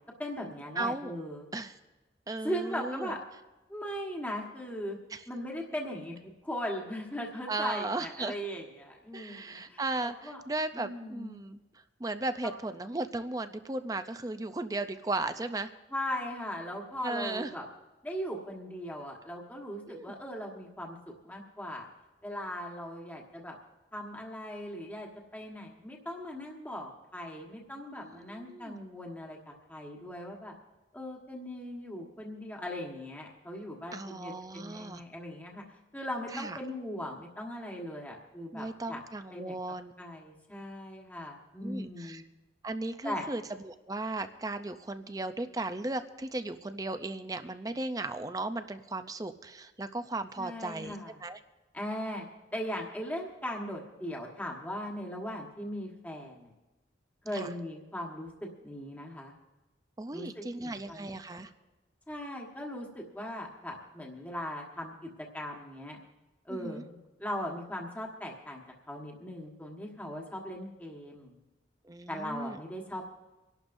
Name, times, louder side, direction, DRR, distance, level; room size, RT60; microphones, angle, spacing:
voice 1, 0.2-1.5 2.4-3.2 3.7-5.0 5.3-10.4 10.7-11.4 15.9-17.7 18.0-21.0 21.2-21.9 22.2-23.6 23.9-30.5 30.9-35.6 35.9-39.0 39.3-39.5 40.0-42.2 43.0-43.3 50.4-51.1 51.7-52.2 52.5-56.5 57.2-59.3 60.1-61.1 62.1-66.0 66.4-68.6 68.9-71.4 72.1-73.1, equal, 10° left, 0 dB, 1.4 m, -39 dB
voice 2, 0.8-1.1 1.5-1.7 2.3-3.1 5.1-5.2 7.5-8.3 9.1-11.6 12.0-15.7 17.0-17.5 19.9-20.1 27.9-28.8 33.9-35.0 36.3-36.6 38.5-39.9 41.6-42.2 42.6-51.4 57.3-57.5 60.0-61.5 66.5-66.8 71.8-72.6, right 2 dB, 20° right, 10 dB, 0.5 m, -36 dB
25.5 x 11.5 x 2.6 m, 1.1 s
head